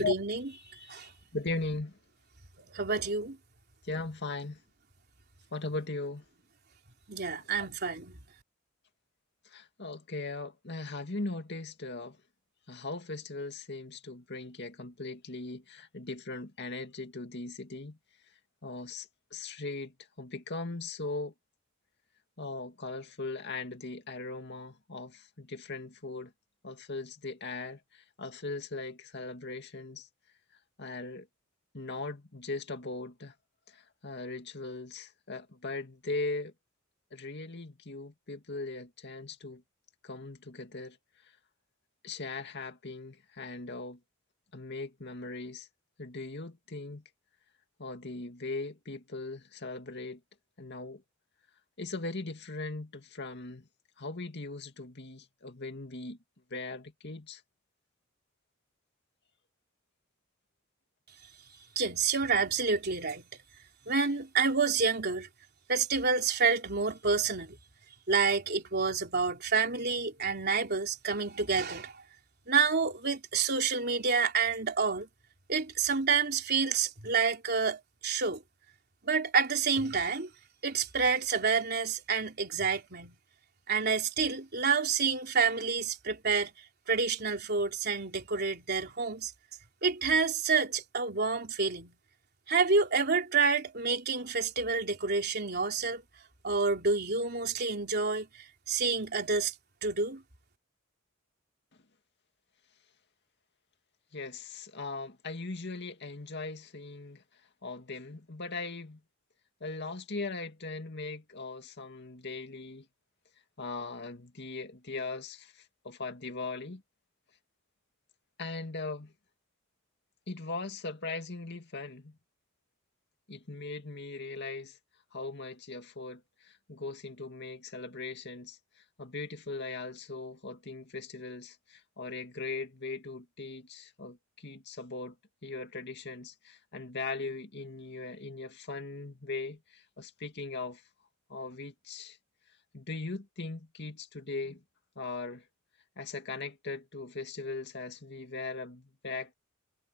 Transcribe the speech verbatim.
Good evening. Good evening. How about you? Yeah, I'm fine. What about you? Yeah, I'm fine. Okay, uh, have you noticed uh, how festivals seems to bring a completely different energy to the city? Uh, s- street becomes so uh, colorful, and the aroma of different food uh, fills the air. Uh, feels like celebrations are not just about uh, rituals, uh, but they really give people a chance to come together, share happy, and uh, make memories. Do you think uh, the way people celebrate now is a very different from how it used to be uh, when we were kids? Yes, you're absolutely right. When I was younger, festivals felt more personal, like it was about family and neighbors coming together. Now, with social media and all, it sometimes feels like a show, but at the same time, it spreads awareness and excitement. And I still love seeing families prepare traditional foods and decorate their homes. It has such a warm feeling. Have you ever tried making festival decoration yourself, or do you mostly enjoy seeing others to do? Yes, um, I usually enjoy seeing uh, them, but I uh, last year I tried to make uh, some daily uh, the diyas f- for Diwali, and uh, it was surprisingly fun. It made me realize how much effort goes into make celebrations uh, beautiful. I also uh, think festivals are a great way to teach uh, kids about your traditions and value in your in a fun way. Uh, speaking of uh, which, do you think kids today are as a connected to festivals as we were uh, back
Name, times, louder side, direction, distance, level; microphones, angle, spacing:
voice 1, 0.0-1.1 2.7-3.4 7.1-8.2 61.8-63.3 63.9-65.3 65.7-67.5 68.1-71.9 72.5-75.1 75.5-78.4 79.0-80.3 80.6-83.2 83.7-86.5 86.9-89.3 89.8-91.9 92.5-96.0 96.4-98.3 98.7-99.5 99.8-100.2, right 5 dB, 50° right, 3.5 m, -28 dB
voice 2, 1.0-2.0 3.8-4.6 5.5-6.2 7.6-7.7 9.5-12.2 12.7-18.0 18.6-21.3 22.4-26.3 26.6-30.1 30.8-31.3 31.7-33.3 33.7-36.5 37.1-39.6 40.0-41.0 42.0-44.0 44.5-45.7 46.0-47.0 47.8-50.2 50.6-51.0 51.8-53.7 54.0-56.2 56.5-57.4 104.1-107.2 107.6-109.0 109.6-112.8 113.6-116.8 118.4-119.1 120.3-122.2 123.3-124.8 125.1-128.6 129.0-135.1 135.4-140.8 141.3-142.2 142.7-144.6 145.0-145.4 146.0-149.3, left 3 dB, 55° left, 2.2 m, -39 dB
head